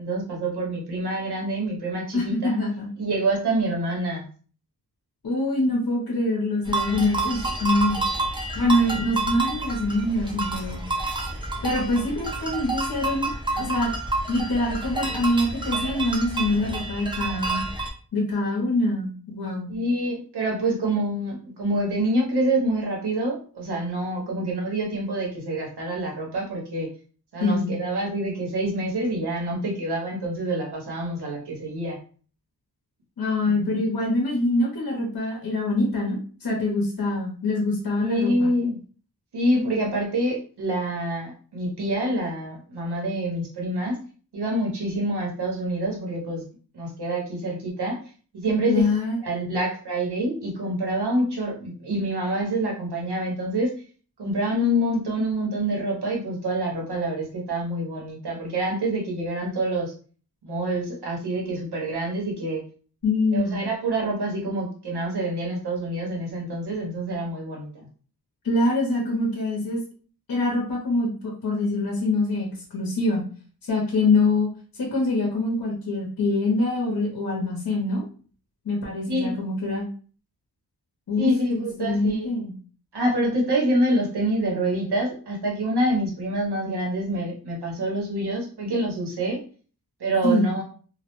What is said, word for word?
Entonces pasó por mi prima grande y mi prima chiquita y llegó hasta mi hermana. Uy, no puedo creerlo, o sea, de verdad, uy, no. Bueno, no, no hay relación ni así, pero, pero pues sí me como pusieron, o sea, literal, como a medida que crecían, íbamos haciendo la ropa de cada, de cada una. Wow. Sí, pero pues como, como de niño creces muy rápido, o sea, no, como que no dio tiempo de que se gastara la ropa porque, o sea, nos Sí. quedaba así de que seis meses y ya no te quedaba, entonces se la pasábamos a la que seguía. Ay, pero igual me imagino que la ropa era bonita, ¿no? O sea, te gustaba, les gustaba la ropa. Sí, sí, porque aparte la, mi tía, la mamá de mis primas, iba muchísimo a Estados Unidos porque pues nos queda aquí cerquita y siempre se iba Claro. al Black Friday y compraba un chorro y mi mamá a veces la acompañaba, entonces compraban un montón, un montón de ropa y pues toda la ropa la verdad es que estaba muy bonita porque era antes de que llegaran todos los malls así de que súper grandes y que, o sea, era pura ropa así como que nada más se vendía en Estados Unidos en ese entonces, entonces era muy bonita. Claro, o sea, como que a veces era ropa como, po- por decirlo así, no sé, exclusiva. O sea, que no se conseguía como en cualquier tienda o, re- o almacén, ¿no? Me parece, o sea, Sí, como que era, sí, uff, sí, justo así. excelente. Ah, pero te estaba diciendo de los tenis de rueditas, hasta que una de mis primas más grandes me, me pasó los suyos, fue que los usé, pero Sí. no.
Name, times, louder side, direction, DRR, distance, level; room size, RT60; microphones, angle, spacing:
voice 1, 0.0-2.5 3.0-4.3 19.7-26.9 27.3-32.0 33.4-33.8 38.0-38.8 39.3-44.0 44.3-46.4 46.7-48.0 48.3-48.8 49.2-53.8 54.2-59.9 60.4-62.6 63.3-67.9 79.1-79.3 81.2-82.3 82.9-89.4 90.0-90.6, right 1 dB, 85° right, -2 dB, 0.9 m, -26 dB
voice 2, 2.1-2.9 5.2-8.0 8.6-10.8 11.6-13.9 14.3-17.6 18.1-19.7 27.4-27.8 33.2-38.5 48.7-49.2 63.0-63.6 68.4-69.8 70.3-73.3 73.6-74.5 74.7-78.0 78.6-79.8 81.1-82.5 90.2-90.5, left 2 dB, 60° left, -1 dB, 0.7 m, -24 dB
sound 1, 6.6-17.9, right 2 dB, 15° right, 0.5 m, -29 dB
2.2 x 2.1 x 2.9 m, 0.41 s
wide cardioid pair, 85°, 39 cm